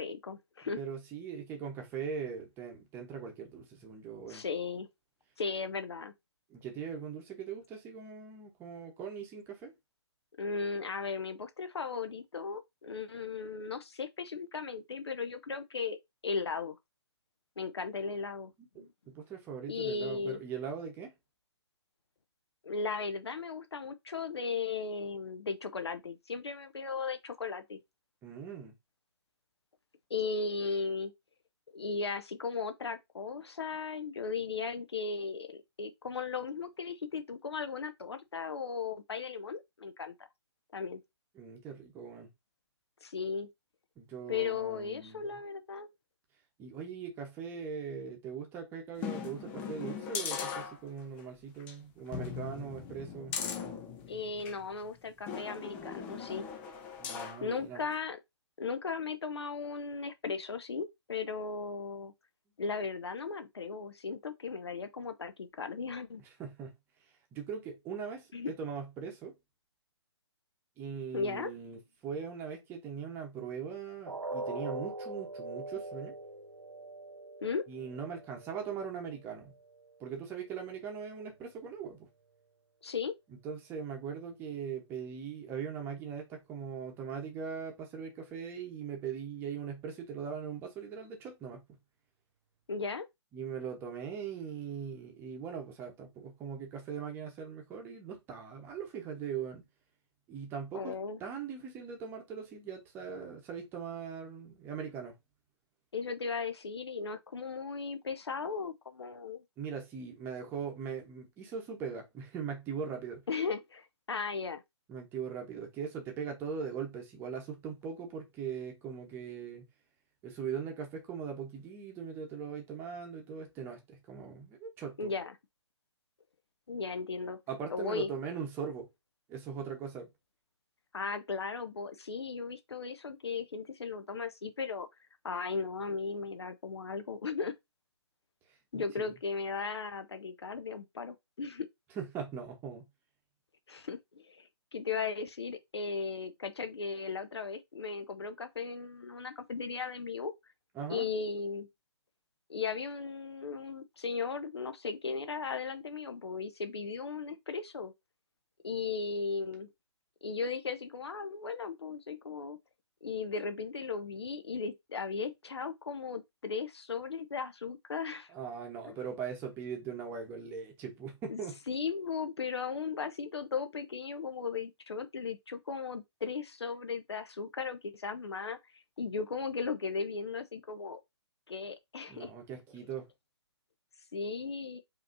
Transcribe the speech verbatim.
Rico. Pero sí, es que con café te, te entra cualquier dulce, según yo. Bueno. Sí, sí, es verdad. ¿Ya tienes algún dulce que te guste así como, como con y sin café? Mm, a ver, mi postre favorito, mm, no sé específicamente, pero yo creo que helado. Me encanta el helado. ¿Tu postre favorito es el helado? Y Pero, ¿y helado de qué? la verdad me gusta mucho de, de chocolate. Siempre me pido de chocolate. Mm, Y, y así como otra cosa, yo diría que eh, como lo mismo que dijiste tú, como alguna torta o pay de limón, me encanta también. mm, qué rico, weón. Sí, pero Yo... eso la verdad. Y oye, ¿y el café? ¿Te gusta, qué ca- ¿te gusta el café dulce o el café así como normalcito, como americano, expreso? Eh, no, me gusta el café americano, sí. Ah, mira. Nunca, nunca me he tomado un espresso, sí, pero la verdad no me atrevo. Siento que me daría como taquicardia. Yo creo que una vez he tomado expreso ¿Ya? y fue una vez que tenía una prueba y tenía mucho, mucho, mucho sueño ¿Mm? y no me alcanzaba a tomar un americano. Porque tú sabes que el americano es un expreso con agua, pues. ¿Sí? Entonces me acuerdo que pedí, había una máquina de estas como automática para servir café y me pedí ahí un expreso y te lo daban en un vaso literal de shot nomás, pues. ¿Ya? Y me lo tomé y, y bueno, pues o sea, tampoco es como que el café de máquina sea el mejor y no estaba malo, fíjate, weón. Y tampoco es Oh. tan difícil de tomártelo si ya sa- sabéis tomar americano. Eso te iba a decir, y no es como muy pesado, como... Mira, sí, me dejó, me me hizo su pega, me activó rápido. Ah, ya. Me activo rápido. Es que eso te pega todo de golpes. Igual asusta un poco porque es como que el subidón del café es como de a poquitito mientras te lo vais tomando y todo. Este no, este es como un choto. Ya, ya entiendo. Aparte me lo Uy. tomé en un sorbo. Eso es otra cosa. Ah, claro, po- sí, yo he visto eso, que gente se lo toma así, pero... Ay, no, a mí me da como algo. Yo creo Sí. que me da taquicardia, un paro. No. ¿Qué te iba a decir? Eh, cacha que la otra vez me compré un café en una cafetería de mi U Ajá. y, y había un, un señor, no sé quién era, adelante mío, pues, y se pidió un espresso. Y, y yo dije así como, ah, bueno, pues soy como... Y de repente lo vi y le había echado como tres sobres de azúcar. Ah, no, pero para eso pídete una agua con leche, pu. Sí, po, pero a un vasito todo pequeño como de shot le echó como tres sobres de azúcar o quizás más. Y yo como que lo quedé viendo así como, ¿qué? No, qué asquito. Sí,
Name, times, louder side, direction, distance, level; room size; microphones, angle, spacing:
voice 1, 0.0-0.8 4.3-4.9 5.4-6.1 10.4-16.0 16.2-16.8 17.6-18.5 18.8-18.9 19.7-20.4 22.6-27.8 30.1-31.1 31.7-40.1 40.7-41.0 43.0-43.5 44.3-45.9 54.1-56.5 57.4-58.2 58.6-62.1 62.6-66.2 68.3-68.5 71.1-71.5 77.4-77.6 82.8-83.1 92.7-93.0 100.7-101.2 105.9-109.4 113.3-114.6 125.0-125.3 126.7-127.4 127.7-128.1 130.9-134.9 135.2-137.5 138.7-141.7 143.7-150.3 150.9-151.7 152.5-157.9 158.6-159.7 160.2-162.6 163.0-168.3 168.8-168.9 171.3-171.4 171.7-181.0 181.5-182.3 184.1-184.8, left 5 dB, 65° left, 0.6 m, -36 dB
voice 2, 0.8-4.4 6.5-9.7 18.7-21.1 28.2-28.7 41.3-42.3 44.0-45.3 46.6-53.4 57.0-57.8 66.2-66.7 67.3-69.3 70.8-76.1 77.7-79.5 80.0-82.1 83.3-91.6 93.3-99.6 100.3-105.1 109.6-113.2 114.9-119.6 120.2-125.1 127.5-128.9 129.3-130.1 138.5-139.1 141.9-142.8 150.7-151.1 168.3-171.6 182.1-183.1, right 6 dB, 15° right, 0.9 m, -40 dB
sound 1, 49.0-51.2 51.6-51.7 52.1-54.6 55.3-57.5 57.9-58.0, left 7 dB, 10° left, 0.3 m, -39 dB
sound 2, 74.1-80.0 80.4-80.6 81.1-81.2, right 2 dB, 90° right, 0.5 m, -42 dB
5.0 x 2.9 x 2.6 m
figure-of-eight pair, 135°, 15 cm